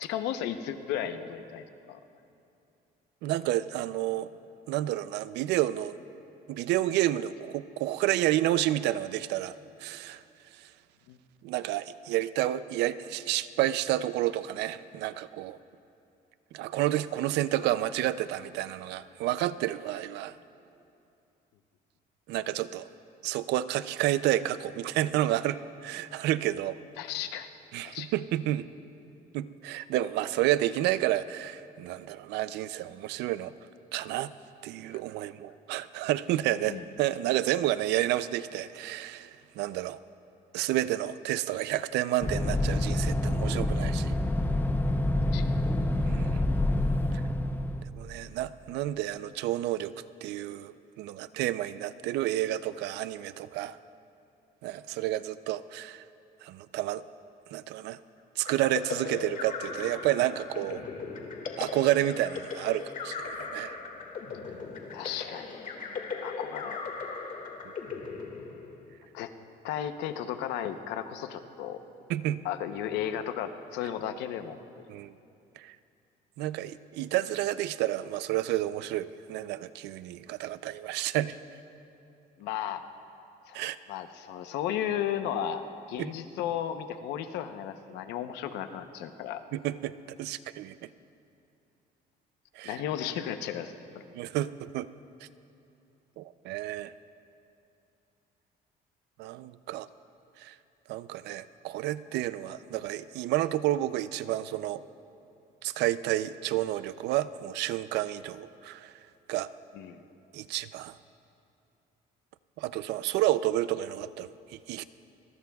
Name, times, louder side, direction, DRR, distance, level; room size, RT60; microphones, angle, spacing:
voice 1, 0.0-2.0 11.1-11.2 27.0-27.5 27.8-28.1 34.9-35.0 36.7-36.8 45.3-45.5 64.9-65.5 66.2-66.8 69.1-69.3 69.6-71.8 72.4-74.9 82.4-82.8 83.5-85.6 85.9-89.4 92.6-94.0 109.7-110.0, left 10 dB, 90° left, 8 dB, 0.9 m, -34 dB
voice 2, 3.2-4.3 4.7-6.0 6.5-9.5 9.8-10.2 10.6-10.7 11.4-15.6 16.5-20.4 22.3-22.9 23.2-26.8 27.7-28.7 29.3-33.5 33.9-34.3 34.6-40.0 40.5-44.1 46.1-46.5 47.1-47.2 47.9-49.9 50.2-53.8 54.6-56.0 56.4-57.0 57.5-58.0 58.4-60.8 61.6-63.8 72.1-72.4 74.9-75.1 75.6-75.8 76.4-81.4 83.5-83.8 86.0-86.1 89.5-90.9 92.6-92.7 94.1-94.9 96.2-96.9 99.2-99.9 100.4-100.6 100.9-104.8 105.6-108.9 109.3-109.5 110.3-111.0 112.6-114.8, right 14 dB, 85° right, 14 dB, 0.5 m, -30 dB
sound 1, 42.2-47.8, left 1 dB, 10° left, 0.7 m, -27 dB
sound 2, 58.5-69.0, left 5 dB, 55° left, 1.9 m, -38 dB
24.5 x 22.0 x 2.3 m, 2.7 s
cardioid pair, 110°, 17 cm